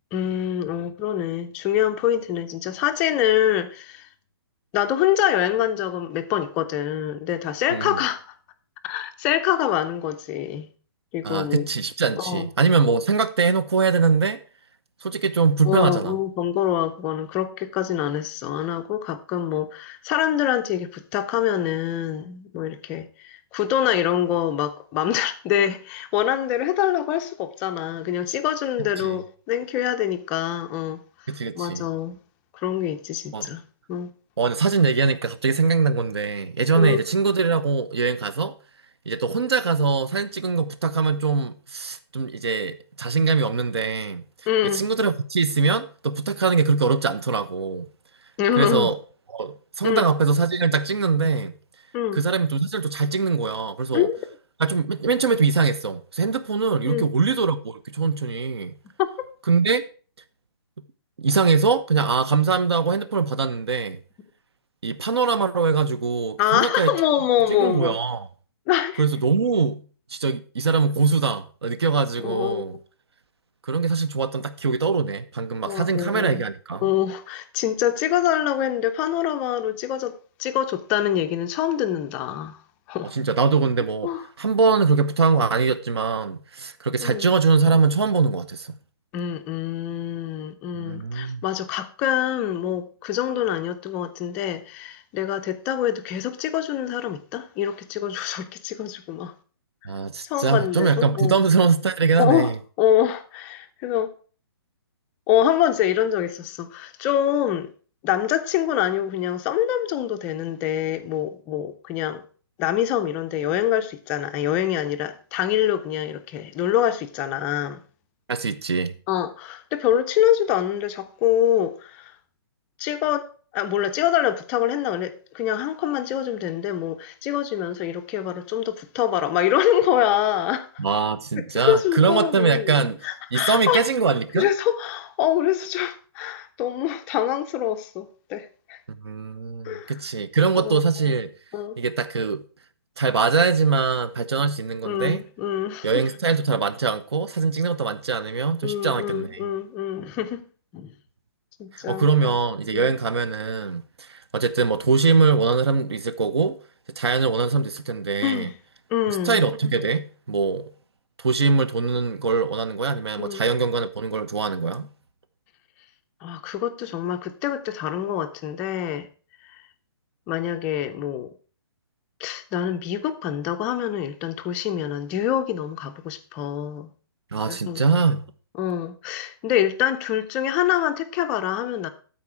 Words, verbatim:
음. 어 그러네. 중요한 포인트네. 진짜 사진을 나도 혼자 여행 간 적은 몇 번 있거든. 근데 다 셀카가 음. 셀카가 많은 거지. 아 그리고는 그치. 쉽지 않지. 어. 아니면 뭐 삼각대 해 놓고 해야 되는데 솔직히 좀 어 불편하잖아. 너무 번거로워 그거는. 그렇게까지는 안 했어. 안 하고 가끔 뭐 사람들한테 이렇게 부탁하면은 뭐 이렇게 구도나 이런 거 막 맘대로 내 원하는 대로 해 달라고 할 수가 없잖아. 그냥 찍어 주는 그치. 대로 땡큐 해야 되니까. 어 그치, 맞아. 그치. 그런 게 있지 진짜. 맞아. 어. 어 근데 사진 얘기하니까 갑자기 생각난 건데 예전에 응. 이제 친구들이라고 여행 가서 이제 또 혼자 가서 사진 찍은 거 부탁하면 좀 좀 이제 자신감이 없는데 이 응. 친구들이랑 같이 있으면 또 부탁하는 게 그렇게 어렵지 않더라고. 그래서 어 성당 응. 앞에서 사진을 딱 찍는데 그 응. 사람이 또 사진을 또 잘 찍는 거야. 응? 그래서 아 좀 맨 맨 처음에 좀 이상했어. 그래서 핸드폰을 이렇게 응. 올리더라고 이렇게 천천히. 근데 이상해서 그냥 "아 감사합니다." 하고 핸드폰을 받았는데 이 파노라마로 해 가지고 아 하늘까지 어머, 쭉 어머, 어머, 찍은 거야. 어머. 그래서 너무 진짜 '이 사람은 고수다.' 느껴 어. 가지고 그런 게 사실 좋았던 딱 기억이 떠오르네. 방금 막 어 사진 카메라 어. 얘기하니까. 어 진짜 찍어 달라고 했는데 파노라마로 찍어 줬 찍어 줬다는 얘기는 처음 듣는다. 어 진짜 나도 근데 뭐 한 번 그렇게 부탁한 건 아니었지만 그렇게 잘 음. 찍어 주는 사람은 처음 보는 것 같았어. 음음. 음. 음. 맞아. 가끔 뭐 그 정도는 아니었던 것 같은데 내가 됐다고 해도 계속 찍어 주는 사람 있다? 이렇게 찍어 주고 저렇게 찍어 주고 막. 아 처음 진짜? 좀 봤는데도. 약간 어. 부담스러운 스타일이긴 하네. 어 어. 그래서 어 한 번 진짜 이런 적 있었어. 좀 남자 친구는 아니고 그냥 썸남 정도 되는데 뭐 뭐 그냥 남이섬 이런 데 여행 갈 수 있잖아. 아니 여행이 아니라 당일로 그냥 이렇게 놀러 갈 수 있잖아. 할 수 있지. 어. 근데 별로 친하지도 않은데 자꾸 찍어 아 몰라 찍어 달라고 부탁을 했나 근데 그냥 한 컷만 찍어 주면 되는데 뭐 찍어 주면서 "이렇게 해 봐라. 좀 더 붙어 봐라." 막 이러는 거야. 아 그 찍어 진짜? 그런 것 때문에 준다고. 약간 이 썸이 깨진 거 아닐까? 그래서 어 그래서 좀 너무 당황스러웠어 그때. 음 그치. 그런 것도 어. 사실 어. 이게 딱 그 잘 맞아야지만 발전할 수 있는 음 건데 음. 여행 스타일도 잘 맞지 않고 사진 찍는 것도 맞지 않으면 좀 쉽지 않았겠네. 음음음 음. 어 진짜. 그러면 이제 음. 여행 가면은 어쨌든 뭐 도심을 원하는 사람도 있을 거고 자연을 원하는 사람도 있을 텐데 스타일이 음. 어떻게 돼? 뭐 도심을 도는 걸 원하는 거야? 아니면 뭐 음. 자연 경관을 보는 걸 좋아하는 거야? 아 그것도 정말 그때그때 다른 것 같은데 만약에 뭐 나는 미국 간다고 하면은 일단 도심이야. 난 뉴욕이 너무 가 보고 싶어. 아 그래서 진짜? 어 근데 일단 "둘 중에 하나만 택해 봐라." 하면 나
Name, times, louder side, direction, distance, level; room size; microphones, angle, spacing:
voice 1, 0.1-4.1 4.7-8.2 8.8-10.7 11.1-11.7 12.2-12.5 15.7-31.0 31.6-32.2 32.5-33.6 33.9-34.1 36.8-37.0 44.5-44.8 48.4-48.9 49.8-50.1 51.9-52.2 53.9-54.2 56.8-57.1 59.0-59.1 66.4-68.0 68.7-69.0 72.2-72.7 75.7-76.4 76.8-82.6 82.9-83.1 84.0-84.2 87.0-87.3 89.1-99.3 100.2-101.4 102.2-102.5 102.8-104.1 105.3-107.7 108.0-112.2 112.6-117.8 119.1-122.1 122.8-130.8 131.3-132.8 133.0-133.9 134.3-138.8 139.6-140.0 140.5-140.8 141.5-141.8 144.8-145.9 148.6-150.5 150.7-150.9 151.6-152.3 152.7-152.9 158.2-158.5 158.9-159.4 163.2-163.5 166.2-169.1 170.3-171.3 172.2-176.9 177.4-177.8 178.6-181.9, left 11 dB, 10° left, 0.4 m, -25 dB
voice 2, 11.2-14.4 15.0-16.2 28.8-29.2 31.3-31.8 33.3-33.5 34.4-38.5 39.1-44.2 44.7-47.9 48.6-49.0 49.3-51.5 52.2-54.1 54.6-58.8 59.5-59.8 60.8-60.9 61.2-64.0 64.8-66.9 67.5-68.3 69.0-69.8 70.1-72.8 73.7-76.9 83.0-84.1 84.4-88.8 90.7-91.4 99.8-102.5 118.3-118.9 130.8-133.0 133.3-134.5 139.0-141.3 141.8-142.4 143.0-145.2 145.8-149.4 151.7-153.8 154.1-156.6 157.0-158.5 159.2-160.7 161.2-164.9 177.3-178.3, right 4 dB, 90° right, 1.0 m, -22 dB
13.0 x 4.4 x 4.8 m
hypercardioid pair, 165°, 13 cm